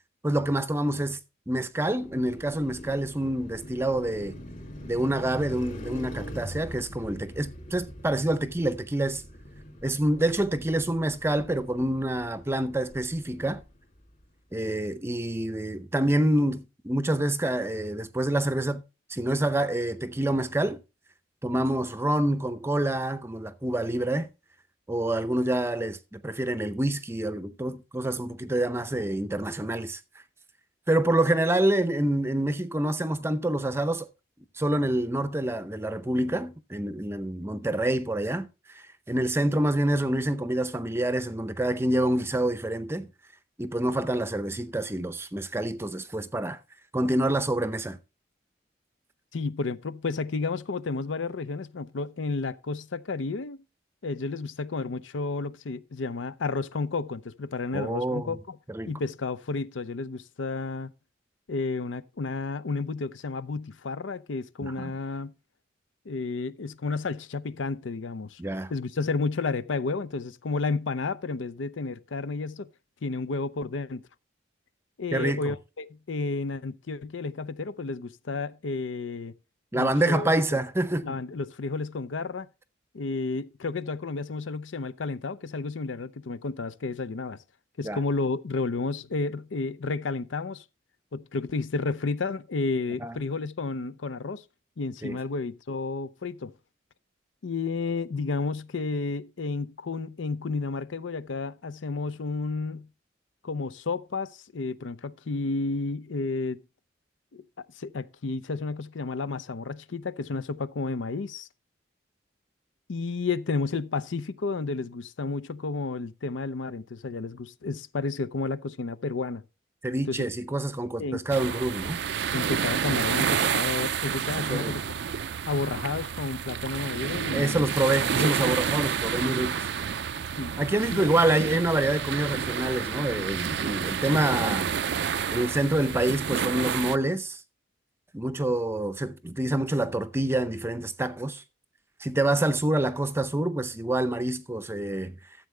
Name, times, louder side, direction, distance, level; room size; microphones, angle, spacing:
voice 1, 0.2-1.2 1.5-4.4 4.8-9.2 9.8-13.6 14.5-18.8 19.1-20.8 21.4-24.3 24.9-30.0 30.9-34.1 34.6-38.5 38.7-43.1 43.6-46.6 46.9-48.0 57.7-58.4 58.7-58.9 64.6-64.9 68.4-68.7 75.1-75.5 79.7-81.2 87.8-88.0 93.0-93.2 95.0-95.2 119.8-122.0 124.5-124.7 127.3-129.7 130.6-134.7 135.3-137.4 138.1-141.4 142.0-145.2, right 1 dB, 15° right, 0.6 m, -27 dB
Car passing by, 1.7-14.0, equal, 40° left, 3.2 m, -43 dB
voice 2, 49.3-53.6 54.0-58.6 58.9-60.9 61.5-65.3 66.1-68.4 68.7-72.7 73.0-74.0 75.0-79.3 79.7-80.3 81.0-82.5 82.9-87.4 87.8-90.6 91.1-94.4 94.8-96.5 97.4-102.9 103.4-106.6 107.3-111.5 112.9-119.4 120.1-120.3 121.0-121.3 122.3-124.9 125.5-127.7 128.2-128.5 130.4-130.5 130.9-131.0, left 3 dB, 80° left, 0.6 m, -31 dB
sound 1, 121.3-137.0, right 7 dB, 60° right, 0.4 m, -29 dB
13.0 x 7.6 x 3.2 m
head